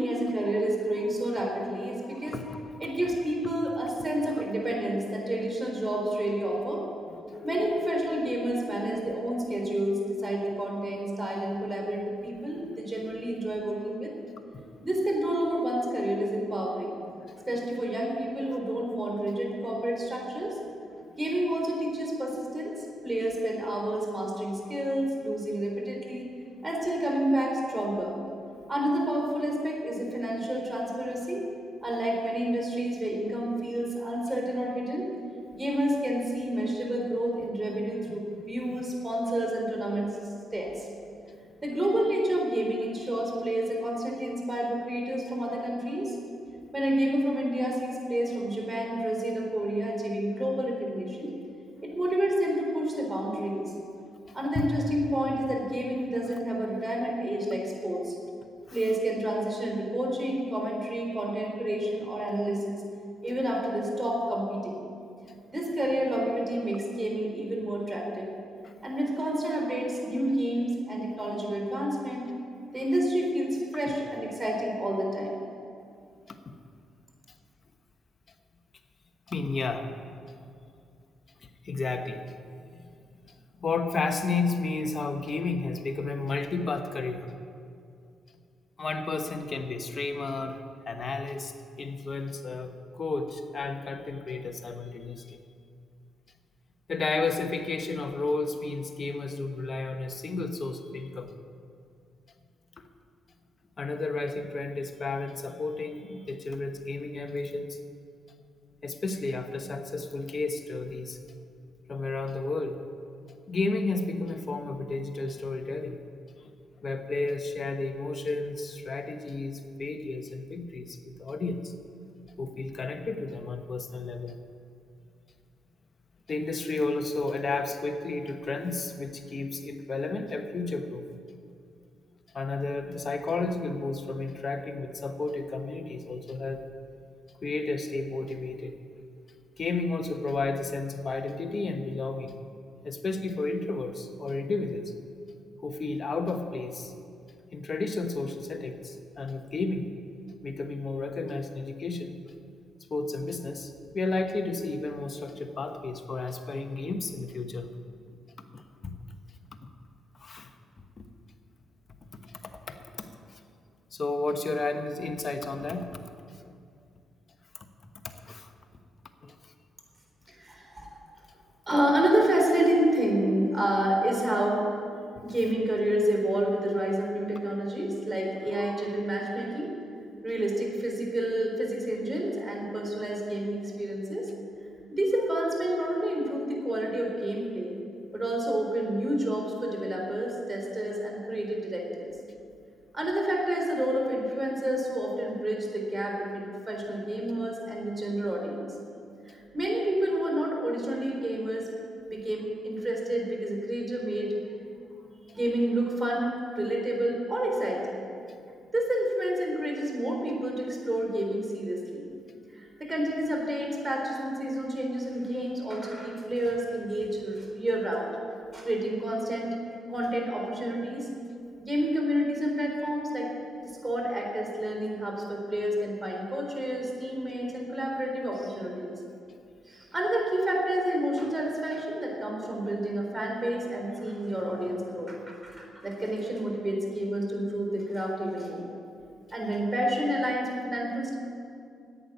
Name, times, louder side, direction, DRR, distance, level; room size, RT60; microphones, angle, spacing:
voice 1, 0.0-2.4 2.8-6.9 7.4-14.1 14.8-17.0 17.5-20.6 21.2-26.3 26.6-28.2 28.7-31.5 31.8-35.1 35.5-40.2 40.5-40.9 41.6-46.2 46.7-51.3 51.8-53.7 54.3-58.1 58.7-62.8 63.2-64.8 65.5-68.3 68.8-72.3 72.7-75.4 170.3-171.0 171.7-174.7 175.2-179.7 180.2-184.3 184.9-187.7 188.1-192.1 192.9-198.7 199.3-201.7 202.1-204.4 205.3-208.0 208.7-212.1 212.5-218.1 218.5-219.6 219.9-221.1 221.6-223.3 223.6-228.9 229.7-238.7 239.3-241.2, right 1 dB, 25° right, 0 dB, 4.0 m, -29 dB
voice 2, 2.0-2.9 5.8-6.2 7.1-8.0 12.5-12.7 14.5-14.6 17.4-17.5 54.3-54.7 58.7-58.8 68.6-68.7 76.3-76.4 79.3-79.9 81.6-82.2 82.7-82.8 83.2-83.3 83.6-87.3 88.8-90.6 90.9-95.4 96.9-101.3 102.8-102.9 103.8-107.8 108.8-111.2 111.9-112.8 113.5-116.0 116.4-116.5 116.8-121.7 122.4-124.3 126.3-131.0 132.3-136.6 137.4-138.7 139.6-142.3 142.8-144.9 145.6-146.9 147.5-149.9 150.4-152.2 152.9-157.7 158.5-159.2 160.2-160.5 161.0-161.1 162.1-163.1 163.3-163.4 163.9-166.0 166.3-166.5 167.5-167.7 168.0-168.5 169.2-169.5, left 3 dB, 45° left, 6 dB, 1.2 m, -32 dB
11.0 x 8.5 x 9.3 m, 2.4 s
cardioid pair, 70°, 0 cm